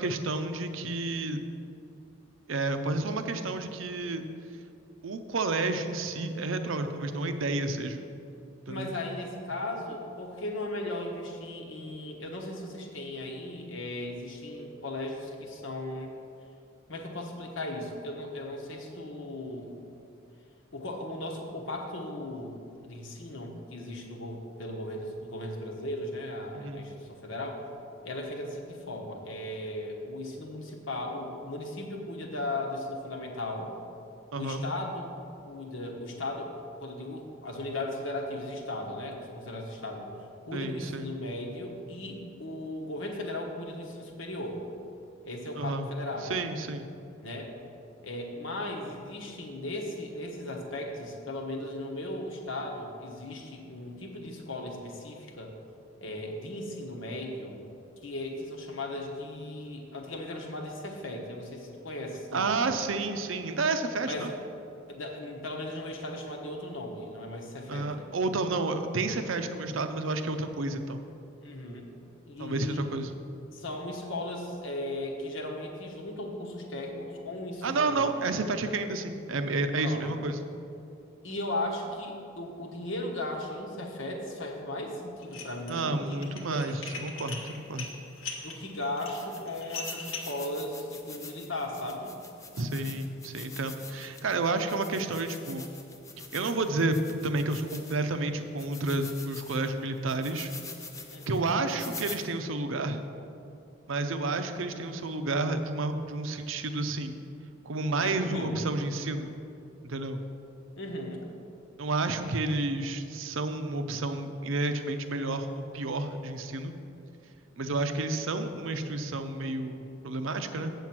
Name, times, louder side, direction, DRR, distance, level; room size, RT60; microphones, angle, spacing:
voice 1, 0.0-1.4 2.5-4.2 5.0-8.1 8.7-8.9 26.5-26.8 34.3-34.6 40.5-41.1 45.6-45.9 46.2-46.9 62.3-64.3 67.7-71.0 72.4-73.1 77.6-80.4 85.7-87.9 92.6-95.7 96.3-97.0 97.2-100.5 101.3-103.0 103.9-107.1 107.6-109.3 109.8-110.2 111.8-116.8 117.6-120.7, right 2 dB, 70° right, 8 dB, 0.6 m, -30 dB
voice 2, 8.7-16.1 16.9-19.7 20.7-22.6 22.8-27.6 28.0-33.7 34.3-35.1 35.4-36.5 36.8-40.1 40.4-44.6 45.2-46.3 47.2-47.5 48.0-55.5 56.0-57.6 58.0-62.7 64.1-64.3 64.9-68.1 71.4-71.9 72.3-72.8 73.5-78.3 79.8-80.0 81.2-86.6 88.4-92.2 101.1-101.5 108.0-108.6 110.8-111.2, left 1 dB, 70° left, 1 dB, 1.2 m, -37 dB
Dishes pots and pans, 85.2-85.8 86.1-90.4, left 4 dB, 85° left, 1.2 m, -40 dB
sound 1, 87.9-88.0 88.6-88.7 89.0-98.1 98.6-102.2, left 4 dB, 15° left, 0.5 m, -46 dB
7.4 x 7.1 x 6.0 m, 2.6 s
head